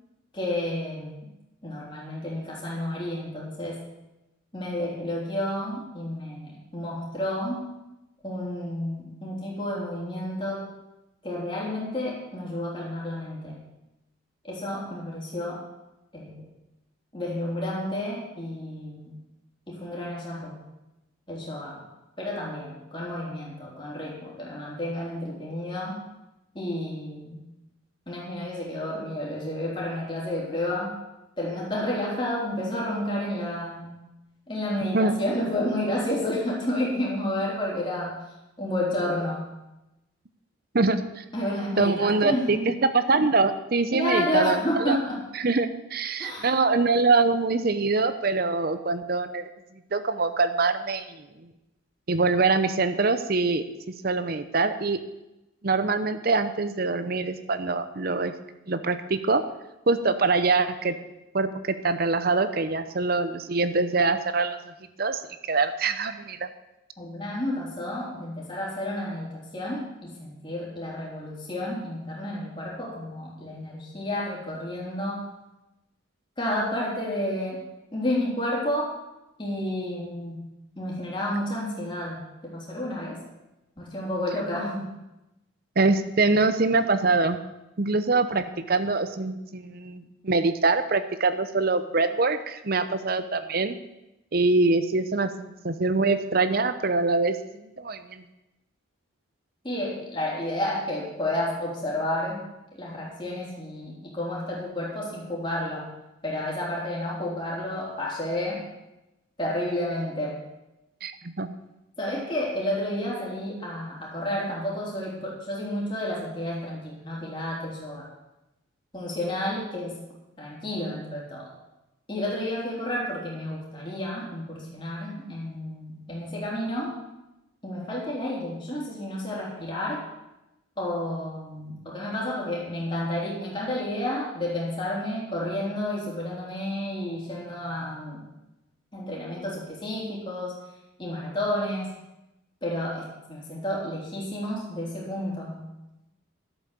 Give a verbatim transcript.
que normalmente mi casa no haría. Entonces me desbloqueó y me mostró un, un tipo de movimiento que realmente me ayudó a calmar la mente. Eso me pareció eh, deslumbrante y, y fue un gran hallazgo, el yoga. Pero también con movimiento, con ritmo, que me mantengan entretenido. Y una vez mi novio se quedó dormido, lo llevé para una clase de prueba, terminó tan relajado, empezó a roncar en la, en la meditación, fue muy gracioso, lo tuve que mover porque era un bochorno. Todo el mundo así, ¿qué está pasando? Sí, sí, he meditado. Claro. No, no lo hago muy seguido, pero cuando necesito como calmarme y, y volver a mi centro, sí, sí suelo meditar. Y normalmente antes de dormir es cuando lo, lo practico, justo para ya que el cuerpo quede tan relajado que ya solo lo siguiente sea cerrar los ojitos y quedarte dormido. Una vez me pasó de empezar a hacer una meditación y sentir la revolución interna en el cuerpo, como la energía recorriendo cada parte de, de mi cuerpo, y me generaba mucha ansiedad. ¿Te pasó alguna vez? Me estoy un poco loca. Este, no, sí me ha pasado. Incluso practicando sin, sin meditar, practicando solo breathwork, me ha pasado también. Y sí es una sensación muy extraña, pero a la vez se siente muy bien. Sí, la idea es que puedas observar las reacciones y, y cómo está tu cuerpo sin juzgarlo. Pero esa parte de no juzgarlo fallé terriblemente. ¿Sabés que el otro día salí a, a correr? Tampoco soy, yo soy mucho de las actividades tranquilas, ¿no? Pilates, yoga. Funcional, que es tranquilo dentro de todo. Y el otro día fui a correr porque me gustaría incursionar en, en ese camino y me falta el aire. Yo no sé si no sé respirar o, o qué me pasa, porque me encantaría, me encanta la idea de pensarme corriendo y superándome y yendo a entrenamientos específicos y maratones, pero me siento lejísimos de ese punto.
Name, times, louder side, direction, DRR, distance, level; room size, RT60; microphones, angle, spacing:
voice 1, 0.3-1.2 1.6-3.8 4.5-7.7 8.2-10.7 11.2-13.6 14.4-15.6 16.1-16.4 17.1-19.1 19.7-20.6 21.3-21.8 22.2-26.0 26.5-27.4 28.1-30.9 31.4-34.0 34.5-38.1 38.6-39.5 41.3-42.7 43.9-45.3 46.2-46.6 67.0-75.2 76.4-77.6 77.9-78.9 79.4-80.4 80.7-83.2 83.8-84.9 99.6-102.4 102.7-105.9 106.2-108.6 109.4-110.4 112.0-118.1 118.9-120.0 120.4-121.5 122.1-127.0 127.6-130.0 130.8-138.2 138.9-140.5 141.0-141.9 142.6-145.6, left 1 dB, 25° left, -4 dB, 3.4 m, -31 dB
voice 2, 40.7-41.2 41.8-44.6 44.9-45.0 45.4-49.5 49.9-51.5 52.1-55.0 55.6-58.3 58.7-59.4 59.9-61.0 61.3-64.7 65.0-65.2 65.5-66.5 85.8-87.4 87.8-93.8 94.3-98.3 111.0-111.5, right 3 dB, 45° right, 11 dB, 0.7 m, -24 dB
11.5 x 8.3 x 7.0 m, 0.95 s
head